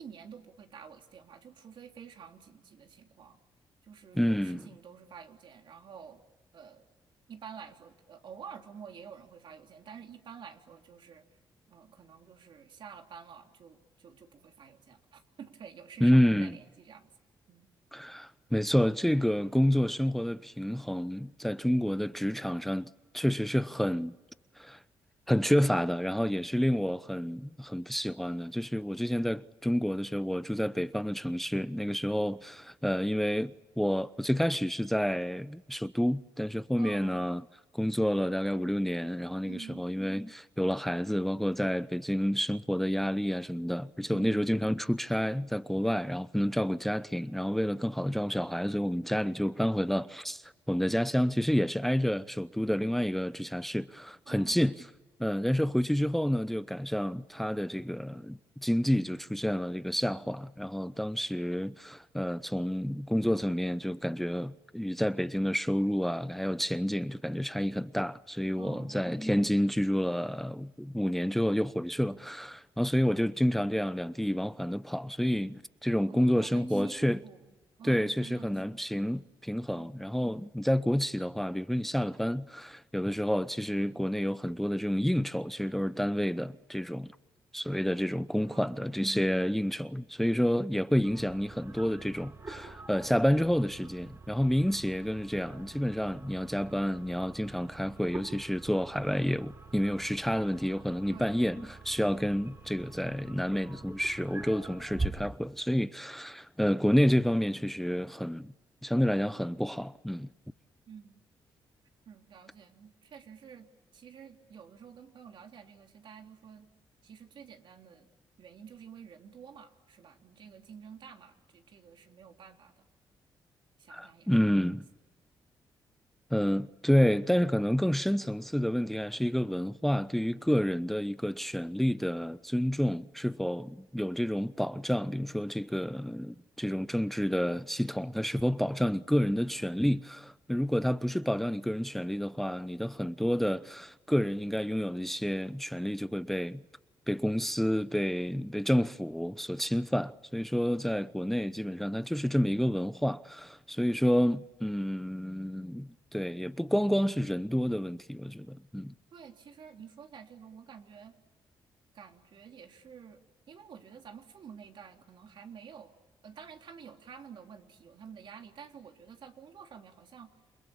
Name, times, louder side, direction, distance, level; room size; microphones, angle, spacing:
voice 1, 0.0-3.4 3.8-6.2 6.5-6.9 7.3-11.2 11.7-17.1 17.5-17.7 36.8-37.3 39.4-39.9 44.1-44.5 54.3-54.7 68.6-69.1 76.1-77.4 77.8-79.0 79.7-80.1 88.4-89.1 101.1-101.7 110.9-111.2 112.1-113.7 113.9-116.7 117.0-118.1 118.4-122.8 123.8-124.7 159.1-161.2 161.9-163.2 163.5-165.9 166.2-170.3, right 7 dB, 65° right, 3.5 m, -50 dB
voice 2, 4.1-4.6 16.0-16.6 17.9-24.2 24.6-24.8 25.3-37.4 37.7-54.9 55.2-77.2 77.8-87.1 87.5-108.5 108.8-110.3 123.9-124.9 126.3-146.6 147.1-158.9, equal, 5° left, 0.8 m, -29 dB
sound 1, 91.0-105.1, right 3 dB, 30° right, 6.7 m, -44 dB
29.0 x 23.0 x 8.7 m
cardioid pair, 75°, 9 cm